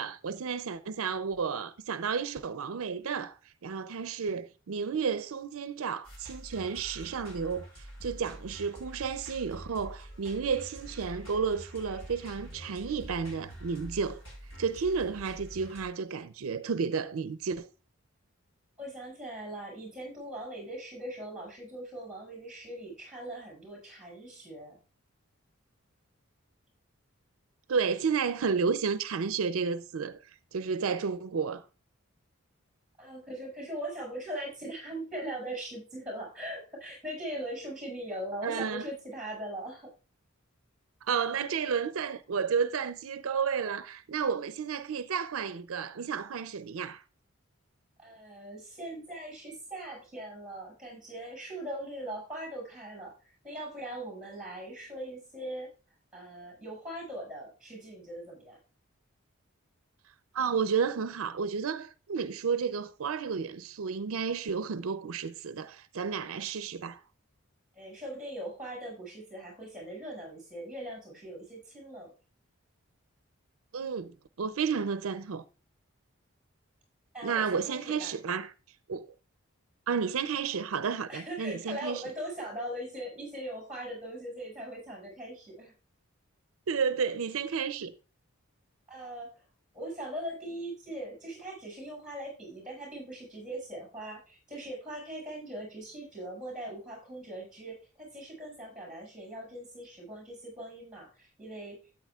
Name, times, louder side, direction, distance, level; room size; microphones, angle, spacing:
voice 1, 0.0-3.4 3.6-14.2 14.6-17.7 27.7-30.2 30.5-31.6 38.4-38.8 41.0-47.0 60.3-67.0 73.7-75.4 77.2-78.5 78.9-79.1 79.9-82.0 86.7-87.9, right 6 dB, 75° right, 0.5 m, -32 dB
sound 1, 6.0-15.9, right 1 dB, 70° left, 4.7 m, -46 dB
voice 2, 18.8-24.8 33.0-39.9 48.0-55.7 56.1-58.6 67.7-72.1 77.1-78.2 81.1-85.7 88.9-89.3 89.7-101.8, right 1 dB, 5° right, 5.8 m, -40 dB
13.5 x 8.6 x 2.3 m
head